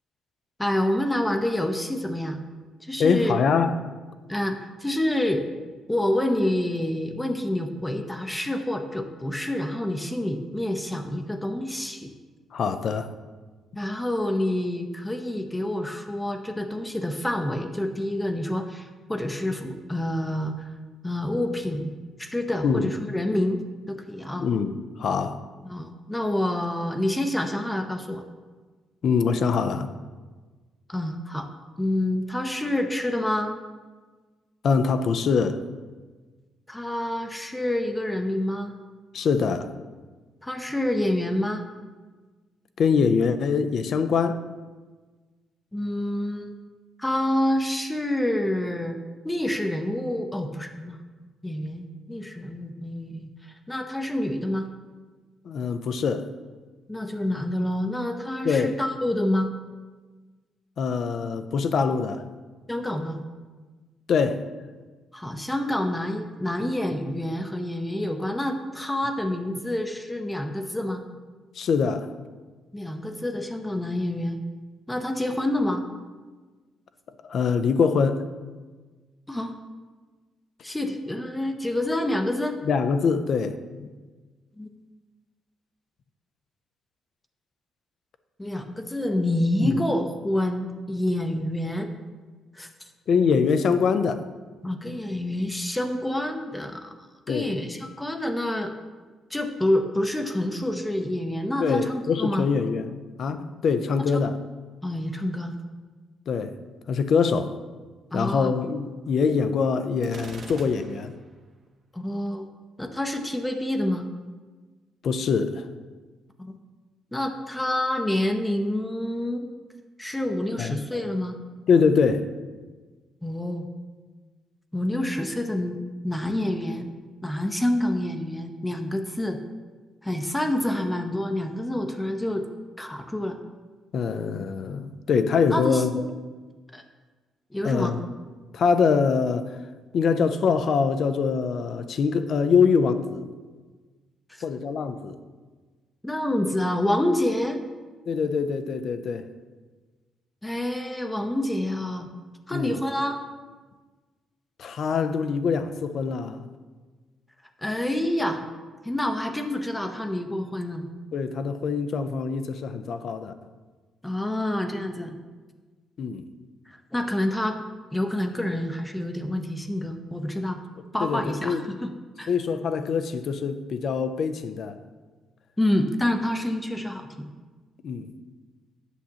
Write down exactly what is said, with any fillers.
哎，我们来玩个游戏怎么样？就哎，好是，呀，嗯、就是我问你问题，你回答是或者不是，然后你心里面想一个东西，好的，然后你可以给我说这个东西的范围，就是第一个你说，或者是呃呃物品、吃的，或者说嗯人名都可以啊。嗯，好，啊，那我你先想想好了告诉我。嗯，我想好了，嗯，好，嗯，它是吃的吗？嗯，他不是，他是一个人名吗？是的，他是演员吗？跟演员也相关，嗯，他是历史人物？哦，不是吗？演员、历史人物没有演员。那他是女的吗？嗯，不是，那就是男的喽。那他是大对，陆的吗？呃，不是大陆的，香港的。对，好，香港男男演员和演员有关。那他的名字是两个字吗？是的，两个字的香港男演员。那他结婚了吗？呃，离过婚，啊，谢霆，呃，几个字啊？两个字？两个字，对，两个字，离过嗯，婚，演员跟演员相关的，啊，跟演员相关的，跟演对员相关的，那就不不是纯属是演员，那他对，唱不是纯歌吗？演员啊，对，唱他唱，歌的，啊，也唱歌对，他是歌手，然啊，后也演过，也做过演员，哦，那他是 T V B 的吗？不是。那他年龄是五六十岁了吗？对对对，哦，五六十岁的男演员，男香港演员，两个字，哎，三个字还蛮多，两个字我突然就卡住了。呃，对，他有他的个有什么？呃，他的应该叫绰号叫做情歌呃忧郁王子，或者叫浪子。浪子啊，王杰，对对对对对对对，哎，王杰啊，他离婚嗯，了。他都离过两次婚了，哎呀，天呐，我还真不知道他离过婚呢。对，他的婚姻状况一直是很糟糕的。啊，这样子，嗯，那可能他有可能个人还是有一点问题，性格我不知道，八对对对，卦一下。所以所以说他的歌曲都是比较悲情的。嗯，但是他声音确实好听。嗯。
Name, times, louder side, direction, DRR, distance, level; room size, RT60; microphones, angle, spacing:
voice 1, 0.6-2.4 2.8-3.4 4.3-5.5 5.9-12.1 13.8-20.7 21.0-21.9 22.2-24.5 25.6-28.2 30.9-31.5 31.8-33.6 36.7-38.7 40.4-41.7 45.7-46.5 47.0-49.0 49.2-51.0 51.4-54.7 56.9-59.5 62.7-63.2 65.1-71.0 72.7-74.4 74.9-75.8 79.3-79.6 80.6-82.6 84.6-84.7 88.4-91.9 92.5-92.7 94.6-96.9 97.3-98.7 99.3-102.5 104.1-104.3 104.8-105.5 108.1-108.5 111.9-112.5 112.8-114.1 116.4-116.5 117.1-119.5 120.0-121.4 123.2-123.7 124.7-125.8 126.0-126.9 127.2-129.4 130.0-132.5 132.8-133.4 135.5-135.8 136.7-136.8 137.5-137.9 144.3-144.4 146.0-147.6 150.4-152.1 152.5-153.2 157.6-158.4 158.8-160.9 164.0-165.2 166.7-167.6 167.9-170.6 170.9-171.9 172.2-172.3 175.6-177.3, left 1 dB, 10° left, 5 dB, 0.6 m, -27 dB
voice 2, 3.0-3.8 12.5-13.1 22.6-22.9 24.4-25.4 29.0-29.9 34.6-35.6 39.1-39.7 42.8-44.4 55.4-56.3 58.4-58.7 60.8-62.3 64.1-64.5 71.6-72.1 77.2-78.3 82.6-83.9 89.6-89.9 93.1-94.3 97.3-97.5 101.6-104.4 106.3-106.6 106.9-107.6 108.1-111.1 115.0-115.7 120.6-120.8 121.7-122.3 133.9-136.0 137.6-138.1 138.5-139.6 139.9-143.2 144.4-145.2 148.1-149.3 152.5-152.8 154.6-156.4 161.1-163.3 166.0-166.3 171.0-171.7 172.3-174.8 177.8-178.1, left 5 dB, 60° left, 11 dB, 0.4 m, -24 dB
Gunshot gunfire, 110.0-111.3, right 3 dB, 55° right, 1.0 m, -43 dB
8.2 x 6.2 x 2.8 m, 1.3 s
cardioid pair, 90°, 0 cm